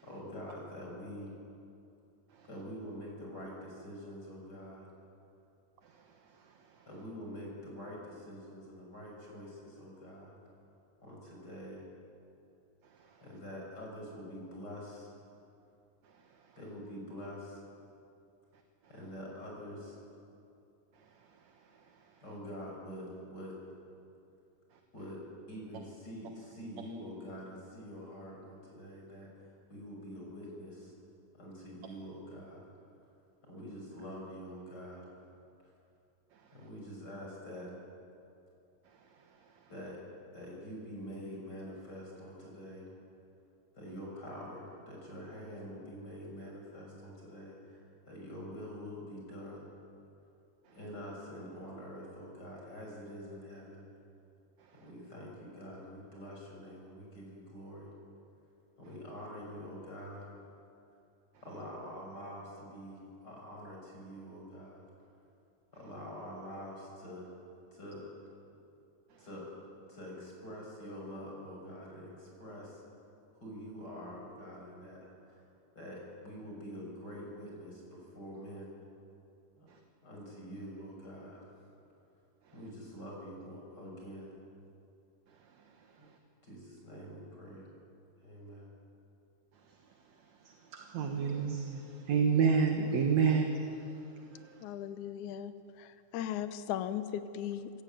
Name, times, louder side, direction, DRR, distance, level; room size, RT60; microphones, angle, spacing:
voice 1, 0.0-1.3 2.4-4.9 6.9-10.3 11.0-11.8 13.2-15.1 16.6-17.6 18.9-20.0 22.2-23.6 24.9-25.2 25.5-30.9 31.3-32.6 33.4-35.1 36.5-37.7 39.7-40.0 40.3-42.9 43.7-47.8 48.1-49.7 50.7-53.9 54.8-57.9 58.8-60.3 61.4-64.8 65.7-67.3 67.7-68.1 69.2-69.5 69.9-72.8 73.3-75.4 75.8-78.7 79.6-79.8 80.0-81.4 82.5-84.3 86.4-87.7 88.2-88.7, equal, 30° left, -2 dB, 7.1 m, -46 dB
voice 2, 90.7-93.5 94.4-94.5, right 6 dB, 65° right, 3 dB, 2.5 m, -28 dB
voice 3, 94.6-97.7, left 10 dB, 75° left, 11 dB, 2.3 m, -38 dB
27.5 x 17.0 x 9.2 m, 2.6 s
omnidirectional pair, 3.8 m